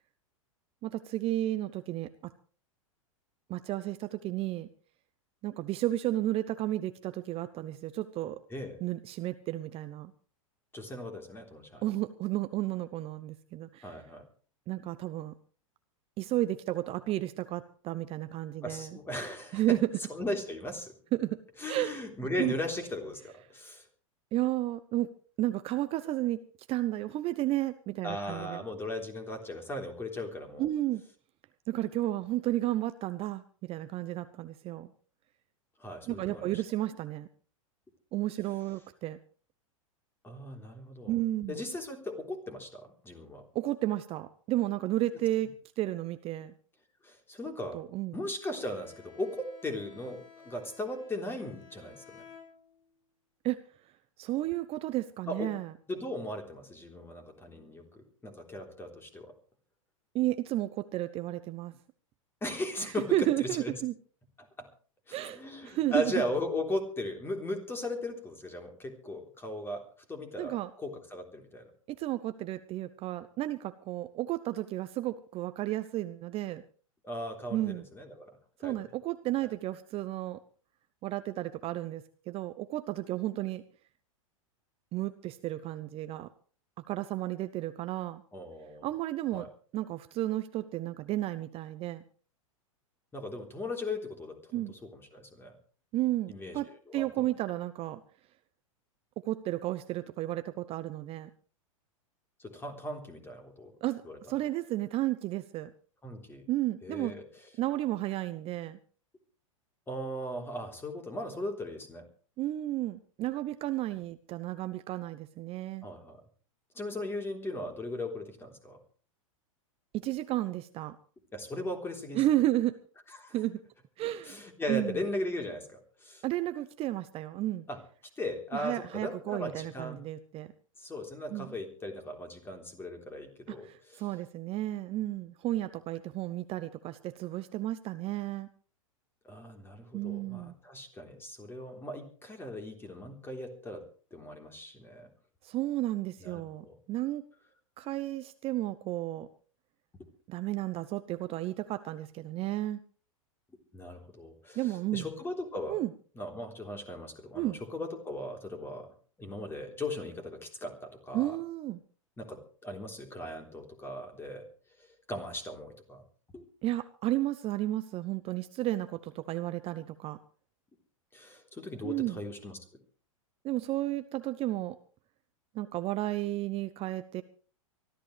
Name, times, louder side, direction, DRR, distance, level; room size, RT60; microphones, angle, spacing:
voice 1, 0.8-2.3 3.5-4.7 5.4-8.4 8.8-10.1 11.8-13.9 14.7-15.3 16.2-19.0 19.5-19.9 21.1-21.4 21.7-21.9 22.4-22.5 24.3-25.1 25.4-26.4 26.7-28.6 30.6-31.0 31.7-34.9 36.1-37.3 38.1-39.2 41.1-41.6 43.5-46.5 47.7-48.2 53.4-53.6 54.2-55.7 60.1-61.7 62.8-63.9 65.1-66.2 70.4-70.7 71.9-76.6 77.5-77.8 78.6-80.4 81.0-83.6 84.9-86.3 86.9-88.2 88.8-89.5 89.7-92.0 94.5-94.8 95.9-98.0 99.2-101.3 103.8-104.0 104.3-105.7 106.5-107.1 107.6-108.8 112.4-115.9 119.9-121.0 122.1-122.8 123.3-123.6 124.0-124.4 124.7-125.0 126.2-127.7 128.5-130.5 131.3-131.5 133.6-138.5 139.9-140.5 145.4-147.2 147.8-149.3 150.3-152.8 154.6-155.1 155.7-155.9 157.3-157.6 161.1-161.8 166.6-170.2 171.8-172.2 173.4-174.8 175.5-177.2, right 15 dB, 35° right, 12 dB, 0.7 m, -32 dB
voice 2, 10.7-11.8 13.8-14.3 18.6-19.8 20.1-21.0 21.6-23.9 28.0-30.7 35.8-36.6 40.2-41.2 41.5-43.4 47.0-47.8 48.1-52.2 55.3-55.5 55.9-59.3 62.4-63.7 64.4-64.7 65.1-69.8 70.1-71.7 77.0-78.3 78.6-78.8 88.3-88.9 89.3-89.5 93.1-95.6 96.3-96.6 96.9-97.3 102.4-103.7 104.0-104.2 106.0-106.5 106.8-107.2 109.9-112.1 115.8-116.2 116.8-118.8 121.3-122.2 123.1-123.4 124.2-126.2 127.7-127.8 128.2-130.0 130.8-134.1 139.2-143.8 144.1-145.1 146.2-146.8 153.7-155.8 156.2-158.9 159.2-161.4 162.2-164.5 164.8-166.0 166.3-166.4 171.1-172.6, left 1 dB, 15° left, 5 dB, 3.6 m, -38 dB
Bowed string instrument, 48.4-53.0, left 7 dB, 65° left, 6.4 m, -55 dB
24.0 x 13.5 x 3.3 m, 0.41 s
hypercardioid pair, 105°, 17 cm